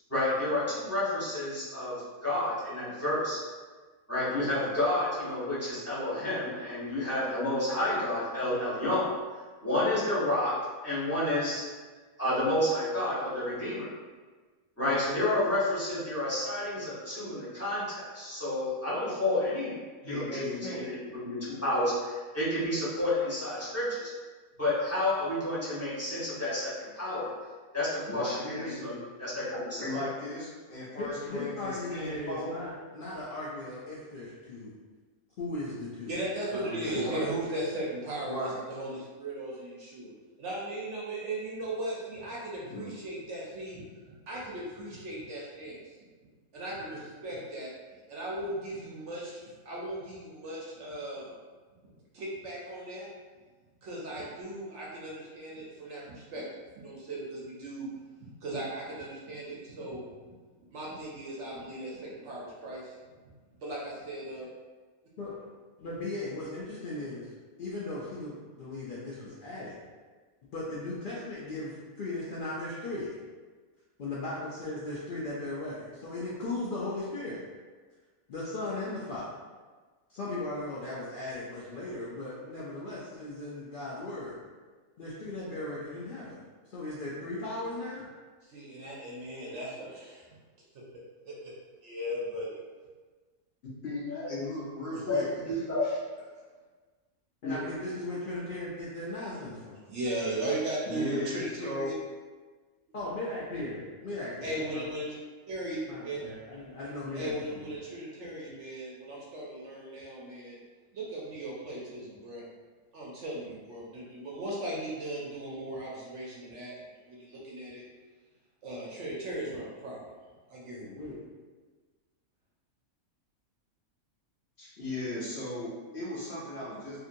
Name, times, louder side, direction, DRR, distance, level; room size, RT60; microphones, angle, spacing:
voice 1, 0.1-1.9 2.2-3.4 4.1-9.0 9.6-10.5 10.8-11.7 12.2-13.9 14.8-19.8 20.1-24.0 24.6-27.3 27.7-28.9 29.2-29.9 94.1-94.3 95.1-95.2 95.5-95.9, left 1 dB, 10° left, -11 dB, 0.8 m, -30 dB
voice 2, 20.0-20.9 28.1-28.8 29.8-32.6 36.9-37.3 38.2-38.6 42.7-42.9 93.8-95.7 97.4-97.7 100.9-102.0 124.6-127.0, left 1 dB, 60° left, -7 dB, 0.8 m, -36 dB
voice 3, 31.0-34.7 35.4-36.2 36.6-37.3 65.2-65.3 65.8-67.3 67.6-69.8 70.5-73.2 74.0-77.4 78.3-79.3 80.1-84.4 85.0-88.0 97.4-99.8 102.9-104.9 105.9-107.6 120.7-121.2, left 2 dB, 85° left, -7 dB, 0.4 m, -37 dB
voice 4, 36.1-46.0 46.5-47.7 48.1-51.3 52.1-53.1 53.8-57.9 58.2-60.3 60.7-63.0 63.6-64.5 88.4-90.3 90.7-90.8 91.2-91.5 91.8-92.6 94.9-95.2 95.8-96.0 99.9-101.9 104.4-105.0 105.5-106.2 107.1-110.6 110.9-112.4 112.9-117.8 118.6-120.1 120.5-120.9, right 1 dB, 65° right, -5 dB, 0.8 m, -37 dB
2.7 x 2.6 x 2.5 m, 1.4 s
omnidirectional pair, 1.5 m